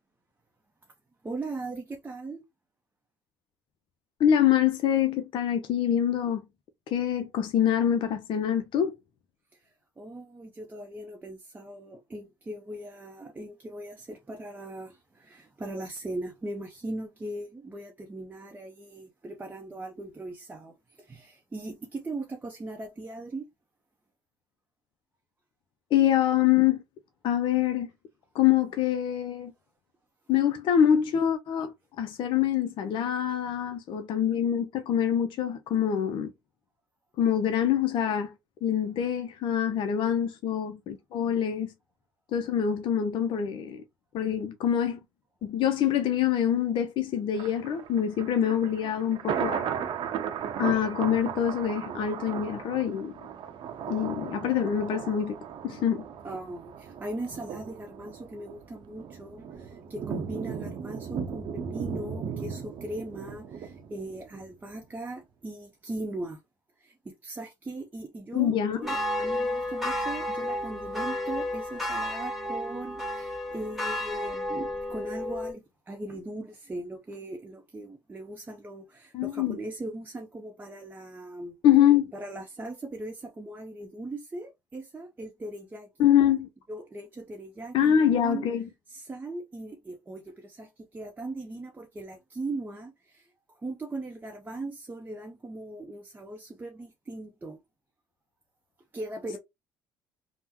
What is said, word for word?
Hola Adri, ¿qué tal? Hola Marce, ¿qué tal aquí viendo qué cocinarme para cenar tú? Oh, yo todavía no he pensado en qué voy a, en qué voy a hacer para la, para la cena. Me imagino que voy a terminar ahí preparando algo improvisado. ¿Y, y qué te gusta cocinar a ti, Adri? Y um, a ver, como que me gusta mucho hacerme ensaladas o también me gusta comer muchos como, como granos, o sea, lentejas, garbanzos, frijoles, todo eso me gusta un montón porque, porque como es, yo siempre he tenido medio un déficit de hierro, como que siempre me he obligado un poco a comer todo eso que es alto en hierro y, y aparte me parece muy rico. Oh, hay una ensalada de garbanzo que me gusta mucho, que combina garbanzo con pepino, queso crema, eh, albahaca y quinoa. Y tú sabes qué, y, y yo, Ya, yo, a mí me gusta mucho, yo la condimento esa ensalada con, eh, con algo al- agridulce, lo que, lo que le usan los, los mm, japoneses usan como para la, ujú, para la salsa, pero esa como agridulce, esa, el teriyaki. ujú. Yo le echo teriyaki, Ah, ya, ok. limón, sal y, y- oye, pero sabes que queda tan divina porque la quinoa junto con el garbanzo le dan como un sabor súper distinto. Queda pero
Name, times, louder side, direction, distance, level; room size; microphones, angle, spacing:
voice 1, 1.2-2.4 9.5-23.5 56.2-66.4 66.8-81.6 82.1-86.1 86.7-88.4 88.9-97.6 98.9-99.4, right 2 dB, 20° right, 0.5 m, -39 dB
voice 2, 4.2-6.4 6.9-9.0 25.9-26.8 27.2-27.9 28.3-29.5 30.3-36.3 37.2-38.3 38.6-41.7 42.3-43.8 44.1-45.0 45.4-49.7 50.6-53.1 53.9-56.0 68.3-68.8 79.1-79.6 81.6-82.1 86.0-86.5 87.7-88.6, left 9 dB, 55° left, 0.4 m, -25 dB
Thunder, 47.3-64.5 64.8-64.9, right 7 dB, 60° right, 0.6 m, -36 dB
sound 1, 68.8-75.5, left 1 dB, ahead, 1.1 m, -32 dB
3.4 x 2.0 x 2.8 m
supercardioid pair, 70°, 10 cm